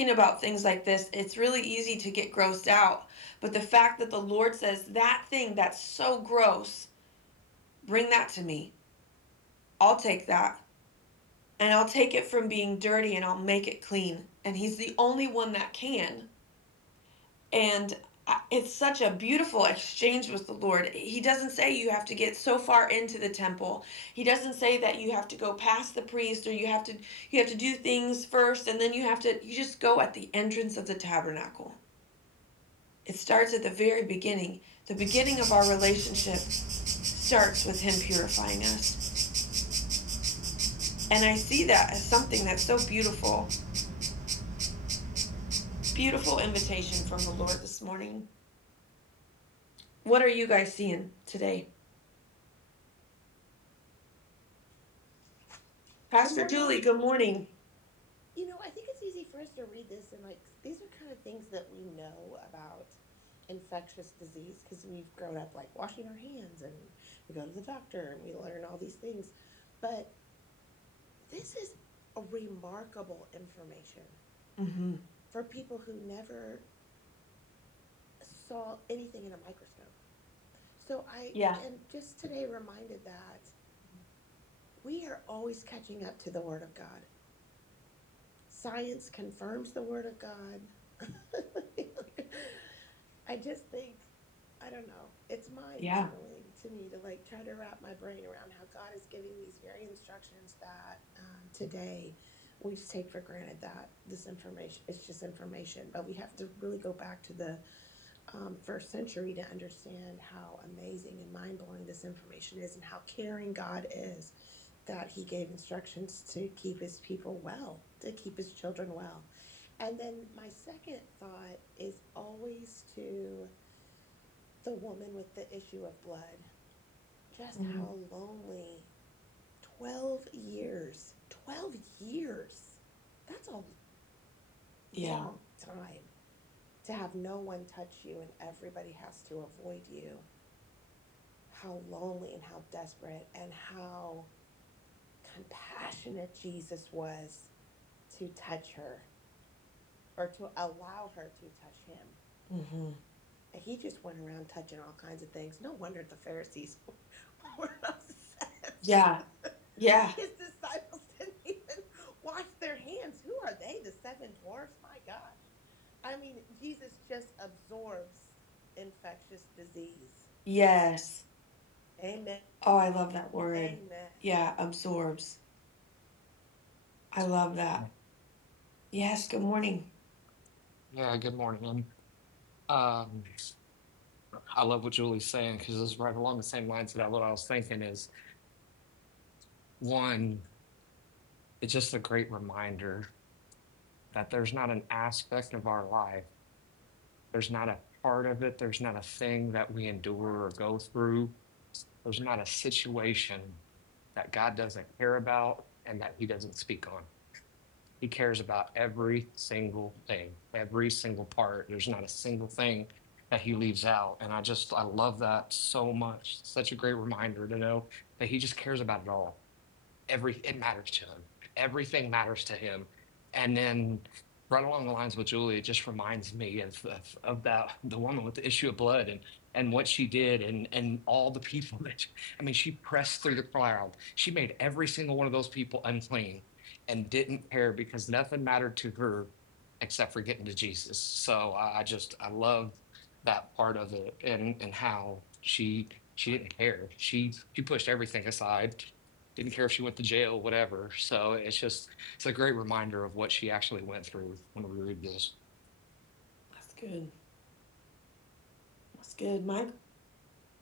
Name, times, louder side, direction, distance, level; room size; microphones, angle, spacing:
voice 1, 0.0-6.9 7.8-8.7 9.8-10.5 11.6-16.2 17.5-18.0 18.3-31.7 33.1-34.6 34.9-36.4 37.1-39.0 41.1-43.5 45.9-48.2 50.0-51.6 56.1-57.4 74.6-75.0 81.3-81.6 95.8-96.1 127.6-127.9 134.9-135.3 152.5-153.0 158.8-159.2 159.8-160.2 170.5-171.2 172.6-173.7 174.2-175.3 177.1-177.8 178.9-179.8 233.3-233.4 256.8-257.1 259.2-259.7, left 4 dB, 30° left, 1.1 m, -28 dB
athens cicadas crickets, 35.0-47.6, right 4 dB, 35° right, 1.7 m, -33 dB
voice 2, 55.5-56.8 58.4-60.4 60.6-62.8 63.2-70.1 71.3-71.7 72.2-74.2 75.3-76.6 78.2-79.9 80.5-83.4 84.8-87.1 88.5-90.7 91.0-93.0 93.3-94.0 94.6-124.0 124.6-126.5 127.3-128.9 129.6-132.6 133.3-133.7 134.9-136.1 136.8-140.2 141.5-144.3 145.2-147.4 148.1-149.1 150.2-152.1 153.5-156.7 157.1-158.7 159.9-165.3 165.7-168.1 168.8-170.1 172.0-172.9 173.5-174.4, left 1 dB, 10° left, 1.2 m, -45 dB
voice 3, 180.9-181.8 182.7-183.5 184.3-188.3 189.8-190.4 191.6-193.1 194.1-196.2 197.3-197.8 198.0-201.3 201.7-203.5 204.2-205.6 205.8-207.0 208.0-212.9 213.3-219.3 220.1-221.2 221.6-222.9 223.3-224.2 224.5-239.3 239.9-245.9 246.2-248.9 249.4-255.3, left 8 dB, 90° left, 0.4 m, -33 dB
6.3 x 5.9 x 6.1 m
head